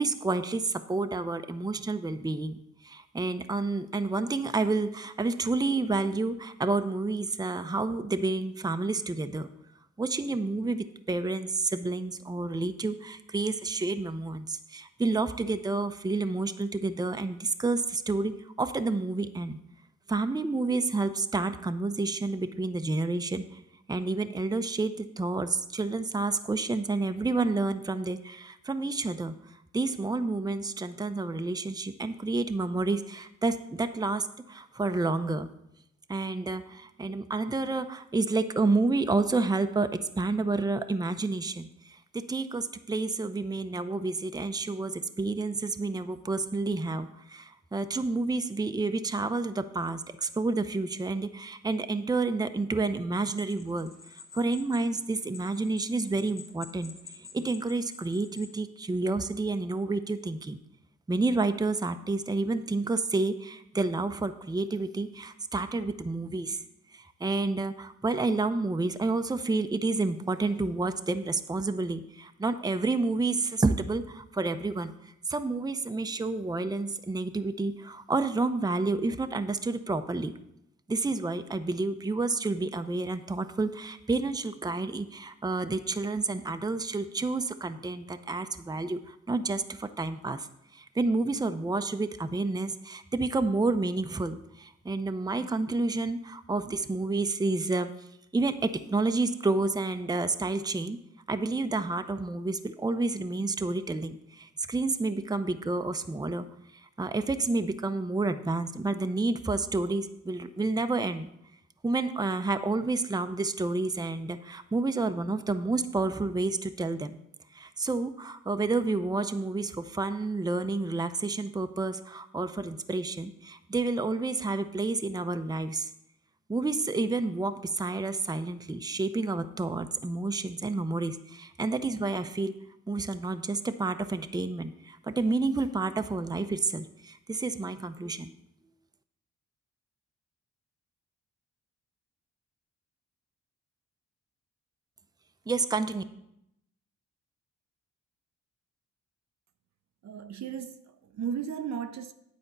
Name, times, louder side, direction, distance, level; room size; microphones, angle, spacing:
voice 1, 0.0-9.5 10.0-19.6 20.1-23.6 23.9-35.5 36.1-60.6 61.1-66.6 66.9-80.3 80.9-90.5 90.7-97.9 98.3-101.0 101.3-106.5 106.7-111.3 111.8-117.2 117.5-125.9 126.5-132.5 132.9-138.3 145.5-146.0, right 3 dB, 15° right, 0.6 m, -30 dB
sound 1, 53.4-58.6, left 5 dB, 30° left, 1.5 m, -49 dB
voice 2, 150.0-152.1, right 8 dB, 60° right, 0.6 m, -35 dB
8.9 x 4.3 x 6.7 m
cardioid pair, 55°, 31 cm